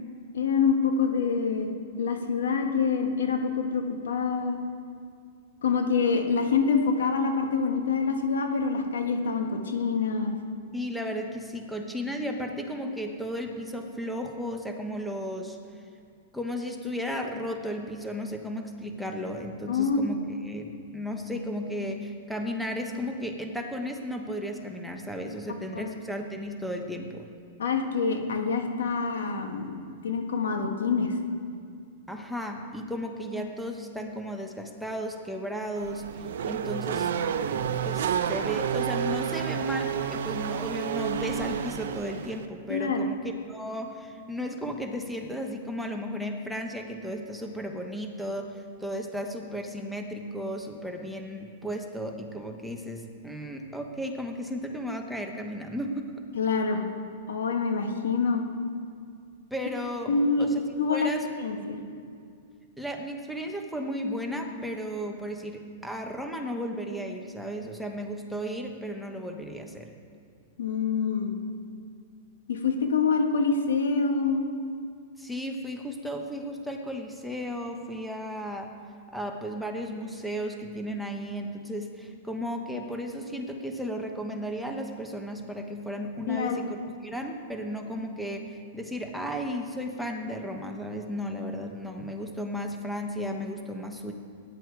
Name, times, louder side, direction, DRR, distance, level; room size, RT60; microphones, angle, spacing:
voice 1, 0.3-1.7 2.0-4.6 5.6-10.3 19.7-20.1 25.5-26.0 27.6-31.1 42.7-43.1 56.3-56.8 57.3-58.4 60.1-60.5 60.8-61.1 61.4-61.8 70.6-71.3 72.5-74.4 86.3-86.6, left 5 dB, 85° left, 4 dB, 1.6 m, -26 dB
voice 2, 10.7-15.6 16.3-27.3 32.1-37.1 37.4-56.1 59.5-60.1 60.4-60.6 60.9-61.3 62.8-69.9 75.2-78.7 79.1-86.8 87.0-94.1, equal, ahead, 3 dB, 1.1 m, -34 dB
Race car auto racing / Accelerating revving vroom, 35.8-42.5, right 8 dB, 75° right, 0.8 m, -30 dB
16.5 x 10.0 x 4.7 m, 2.3 s
hypercardioid pair, 135°, 0 cm